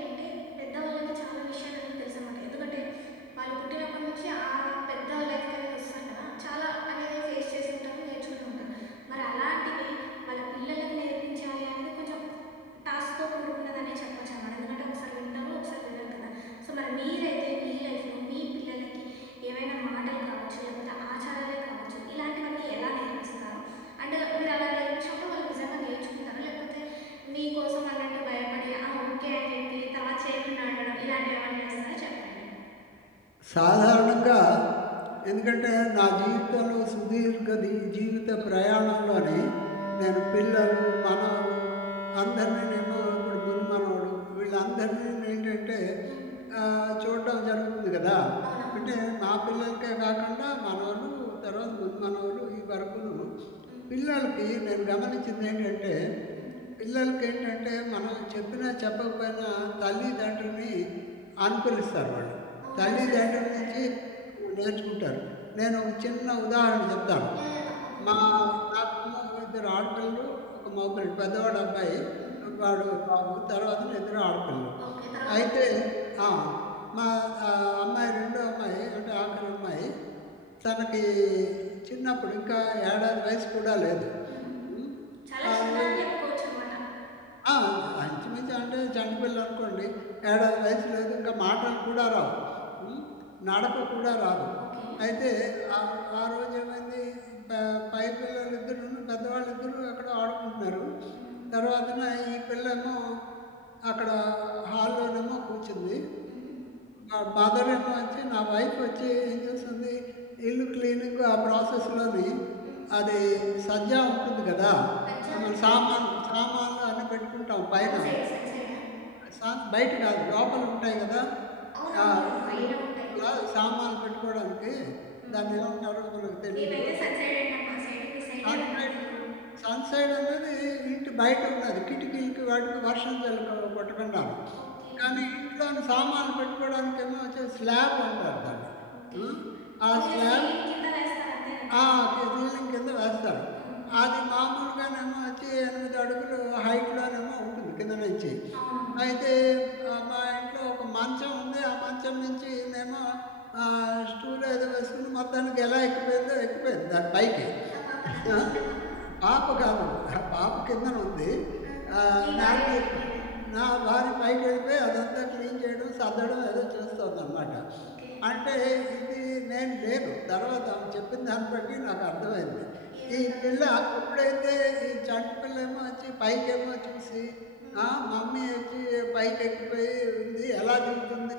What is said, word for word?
అంటే పెద్దవాళ్ళకి చాలా విషయాలు అనేది తెలుసనమాట. ఎందుకంటే వాళ్ళు పుట్టినప్పటి నుంచి ఆ పెద్ద లైఫ్కి అనేది వస్తారు కదా, చాలా అనేది ఫేస్ చేసి ఉంటారు, నేర్చుకుని ఉంటారు. మరి అలాంటివి వాళ్ళ పిల్లలకు నేర్పించాలి అనేది కొంచెం టాస్క్తో కూడుకున్నదనే చెప్పొచ్చు అన్నమాట. ఎందుకంటే ఒకసారి వింటారు, ఒకసారి వినరు కదా. సో మరి మీరైతే మీ లైఫ్లో మీ పిల్లలకి ఏవైనా మాటలు కావచ్చు, లేకపోతే ఆచారాలే కావచ్చు, ఇలాంటివన్నీ ఎలా నేర్పిస్తారు? అంటే మీరు అలా నేర్పించినప్పుడు వాళ్ళు నిజంగా నేర్చుకుంటారు, లేకపోతే మీకోసం అన్నట్టు భయపడి ఓకే అని చెప్పి తర్వాత చేయకుండా ఉండడం, ఇలాంటివి ఏమైనా చేస్తారో చెప్పండి. సాధారణంగా ఎందుకంటే నా జీవితంలో సుదీర్ఘ జీవిత ప్రయాణంలోనే నేను పిల్లలు, మనవలు అందరినేమో ఇప్పుడు ముని మనవడు వీళ్ళందరినీ ఏంటంటే చూడటం జరుగుతుంది కదా. అంటే నా పిల్లలకే కాకుండా మనవలు, తర్వాత ముని మనవలు, ఈ వరకును పిల్లలకి నేను గమనించింది ఏంటంటే పిల్లలకి ఏంటంటే మనం చెప్పినా చెప్పకపోయినా తల్లిదండ్రులని అనుకరిస్తారు. వాళ్ళు తల్లిదండ్రుల నుంచి నేర్చుకుంటారు. నేను ఒక చిన్న ఉదాహరణ చెప్తాను. మా నాకున్న ఇద్దరు ఆడపిల్లలు, ఒక మగపిల్లడు, పెద్దవాడు అబ్బాయి, వాడు బాబు, తర్వాత ఇద్దరు ఆడపిల్లలు. అయితే మా అమ్మాయి, రెండో అమ్మాయి అంటే ఆఖరి అమ్మాయి, తనకి చిన్నప్పుడు ఇంకా ఏడాది వయసు కూడా లేదు. ఇంచుమించు అంటే చంటిపిల్ల అనుకోండి, ఏడాది వయసు లేదు, ఇంకా మాటలు కూడా రావు, నడక కూడా రాదు. అయితే ఆ రోజు ఏమైంది, పై పిల్లలు ఇద్దరు, పెద్దవాళ్ళు ఇద్దరు అక్కడ ఆడుకుంటున్నారు. తర్వాతన ఈ పిల్లేమో అక్కడ హాల్లోనేమో కూర్చుంది. మదర్ ఏమో వచ్చి, నా వైఫ్ వచ్చి ఏం చేస్తుంది, ఇల్లు క్లీనింగ్ ఆ ప్రాసెస్లోని అది సజ్జా ఉంటుంది కదా, మన సామాన్ సామాన్లు అన్నీ పెట్టుకుంటాం పైన, బయట కాదు లోపల ఉంటాయి కదా సామాన్లు పెట్టుకోవడానికి, దాన్ని ఏమంటారో మనకు తెలియదు. సన్సైడ్ అనేది ఇంటి బయట ఉన్నది, కిటికీలకి వాటికి వర్షం జల్లు కొట్టకుండా. కానీ ఇంట్లో సామాన్లు పెట్టుకోవడానికి ఏమో వచ్చే స్లాబ్ అంటారు దాన్ని. ఆ స్లాబ్ సీలింగ్ కింద వేస్తారు. అది మామూలుగానేమో వచ్చి ఎనిమిది అడుగులు హైట్లోనేమో ఉంటుంది కింద నుంచి. అయితే మా ఇంట్లో ఒక మంచం ఉంది, ఆ మంచం నుంచి మేము స్టూల్ ఏదో వేసుకుని మొత్తానికి ఎలా ఎక్కిపోయిందో ఎక్కిపోయింది దాని పైకి. పాప కాదు, పాప కిందన ఉంది. నాకు నా భార్య పైకి వెళ్ళిపోయి అదంతా క్లీన్ చేయడం, సర్దడం ఏదో చేస్తుంది అన్నమాట. అంటే ఇది నేను లేను, తర్వాత చెప్పిన దాన్ని బట్టి నాకు అర్థమైంది. ఈ పిల్ల ఎప్పుడైతే ఈ చంటి పిల్ల ఏమో వచ్చి పైకేమో చూసి మమ్మీ వచ్చి పైకి ఎక్కిపోయి ఉంది, ఎలా దిగుతుంది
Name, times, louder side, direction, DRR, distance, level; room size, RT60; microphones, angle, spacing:
voice 1, 0.0-3.1 3.4-12.2 12.8-32.5 46.0-46.2 48.4-48.9 53.6-53.8 56.3-56.5 62.6-63.7 67.3-68.5 72.2-72.4 74.8-75.3 84.3-84.5 85.3-86.7 94.6-95.0 101.1-101.4 106.2-106.5 112.6-112.8 115.1-115.5 117.8-118.8 121.7-123.1 125.2-125.6 126.5-129.2 134.5-135.2 138.9-139.3 139.9-141.8 143.6-143.8 148.5-149.0 157.7-159.0 161.6-161.8 162.2-163.2 167.8-168.3 172.9-173.7 177.6-177.8, right 1 dB, 70° right, -3 dB, 1.6 m, -34 dB
voice 2, 33.4-34.7 35.2-39.5 39.9-41.7 42.1-46.0 46.5-48.4 48.7-53.3 53.9-56.1 56.8-60.9 61.4-62.3 62.8-63.9 64.4-65.2 65.5-67.3 68.0-72.0 72.4-74.8 75.3-75.8 76.2-76.5 76.9-79.9 80.6-84.1 84.7-84.9 85.4-86.0 87.4-89.9 90.2-92.4 92.8-93.0 93.4-94.5 95.0-100.9 101.5-103.2 103.8-106.0 107.1-110.0 110.4-112.4 112.9-114.9 115.3-118.1 119.2-121.3 121.9-122.7 123.1-124.9 125.3-127.1 128.4-129.3 129.6-134.6 135.0-138.7 139.1-139.4 139.8-140.4 141.7-143.5 143.9-148.4 149.0-153.2 153.5-157.7 158.1-158.5 159.2-161.4 161.9-162.8 163.4-167.9 168.2-172.6 173.1-177.3 177.7-181.3, left 2 dB, 65° left, 5 dB, 0.6 m, -28 dB
Wind instrument woodwind instrument, 39.0-43.9, left 1 dB, 10° left, 0.3 m, -34 dB
sound 1, 158.1-163.4, equal, 20° right, 2.0 m, -45 dB
10.5 x 7.5 x 3.3 m, 2.6 s
head